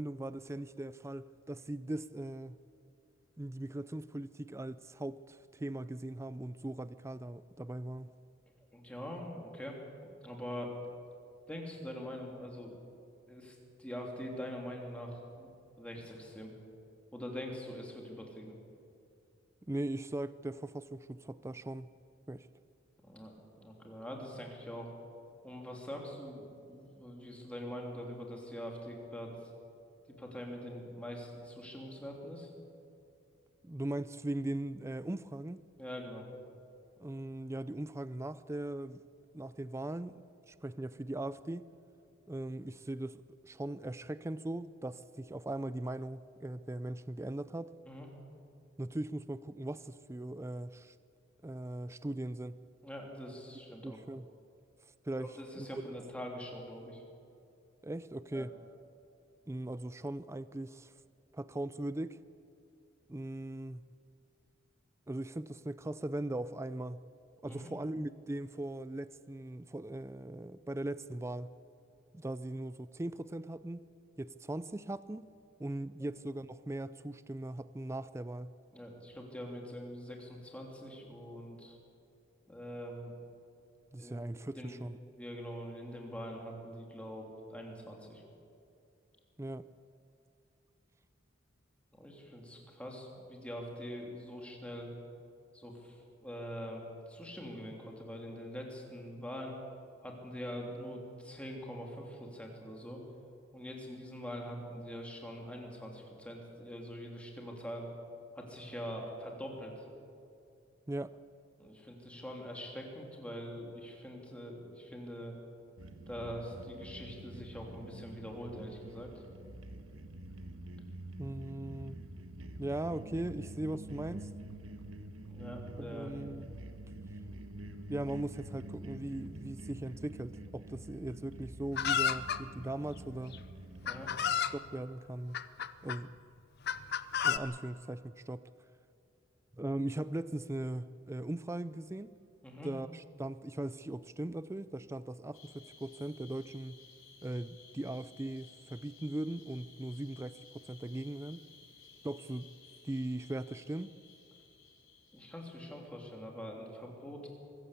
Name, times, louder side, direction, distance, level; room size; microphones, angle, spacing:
voice 1, 0.0-2.6 3.4-8.2 19.7-22.0 22.3-22.5 33.6-35.6 37.0-39.0 39.3-41.7 42.3-47.7 48.8-51.0 51.4-52.6 53.8-54.3 55.0-55.8 57.8-58.6 59.5-60.9 61.3-62.2 63.1-63.9 65.1-67.0 67.4-71.5 72.1-73.8 74.2-75.3 75.6-78.5 83.9-85.0 89.4-89.7 110.9-111.2 121.2-122.0 122.6-124.3 125.8-126.6 127.9-133.4 134.5-135.4 135.8-136.1 137.2-138.5 139.6-142.2 142.6-146.8 147.2-151.4 152.0-152.5 152.8-153.9, right 1 dB, 15° right, 0.4 m, -39 dB
voice 2, 8.7-9.8 10.2-10.7 11.5-12.7 13.3-15.5 15.8-16.5 17.1-18.5 23.0-23.3 23.6-24.9 25.4-29.3 30.2-32.5 35.8-36.3 47.8-48.1 52.8-54.0 55.2-57.0 58.3-58.5 67.4-67.7 76.0-76.1 78.7-81.8 82.5-83.1 84.0-84.3 84.6-84.8 85.2-88.2 91.9-94.9 95.5-99.6 100.0-103.0 103.5-107.9 108.3-109.9 111.6-115.4 116.1-119.2 125.3-126.2 133.8-134.2 142.4-142.7 155.1-157.3, equal, 5° left, 3.1 m, -44 dB
sound 1, 115.8-134.4, right 1 dB, 85° right, 1.3 m, -47 dB
Chicken rooster, 131.8-132.4 133.3-133.4 133.9-134.6 135.3-136.0 136.7-137.4, left 8 dB, 55° left, 0.6 m, -31 dB
sound 2, 145.3-155.8, left 5 dB, 85° left, 4.0 m, -58 dB
23.5 x 15.0 x 8.3 m
head